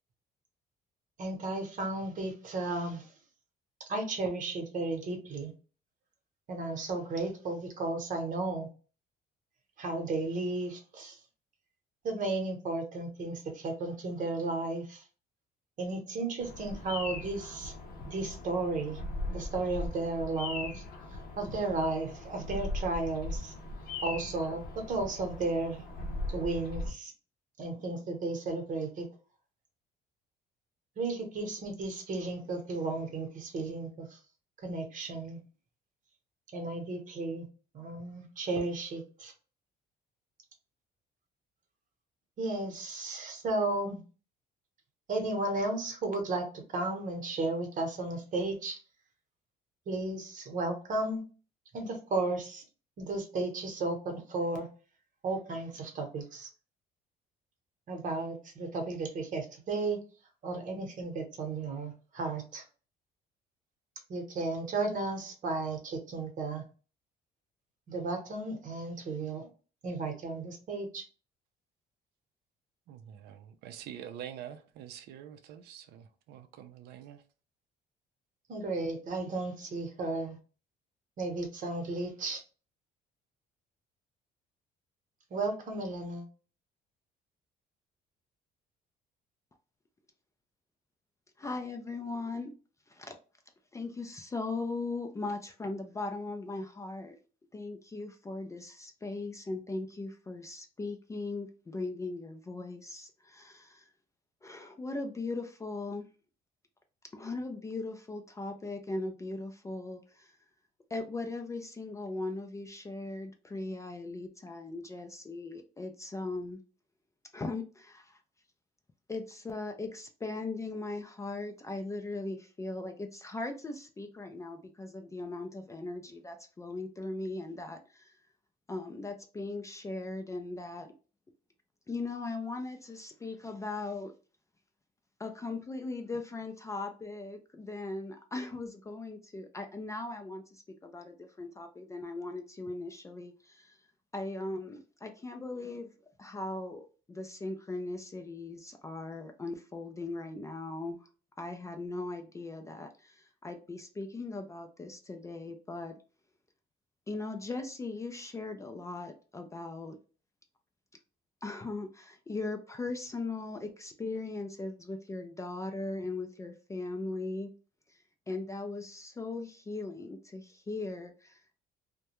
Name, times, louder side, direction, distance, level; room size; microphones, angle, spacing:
voice 1, 1.2-3.1 3.9-5.5 6.5-8.7 9.8-11.2 12.0-15.0 15.8-17.7 18.1-19.0 19.3-20.8 21.4-23.5 24.0-24.6 24.9-25.8 26.3-27.1 27.6-29.1 31.0-34.2 34.6-35.4 36.5-37.5 37.7-39.3 42.4-44.0 45.1-46.4 46.7-48.8 49.9-51.2 51.7-52.6 53.0-54.7 55.2-56.5 57.9-60.0 60.4-62.6 64.1-66.6 67.9-69.5 69.8-71.0 78.5-80.4 81.2-82.4 85.3-86.3, right 2 dB, 50° right, 0.9 m, -34 dB
Bird vocalization bird call bird song, 16.4-26.9, left 2 dB, 60° left, 0.6 m, -39 dB
voice 2, 72.9-77.2, right 10 dB, 75° right, 0.4 m, -46 dB
voice 3, 91.4-92.5 92.9-93.2 93.7-97.2 97.5-103.9 104.4-106.1 107.1-110.3 110.9-116.6 117.3-118.2 119.1-128.2 128.7-130.9 131.9-134.1 135.2-143.8 144.1-145.9 146.2-151.1 151.4-155.9 157.1-160.0 161.4-167.5 167.9-168.0 168.3-171.6, left 3 dB, 20° left, 0.3 m, -39 dB
2.3 x 2.1 x 2.9 m
cardioid pair, 110°, 17 cm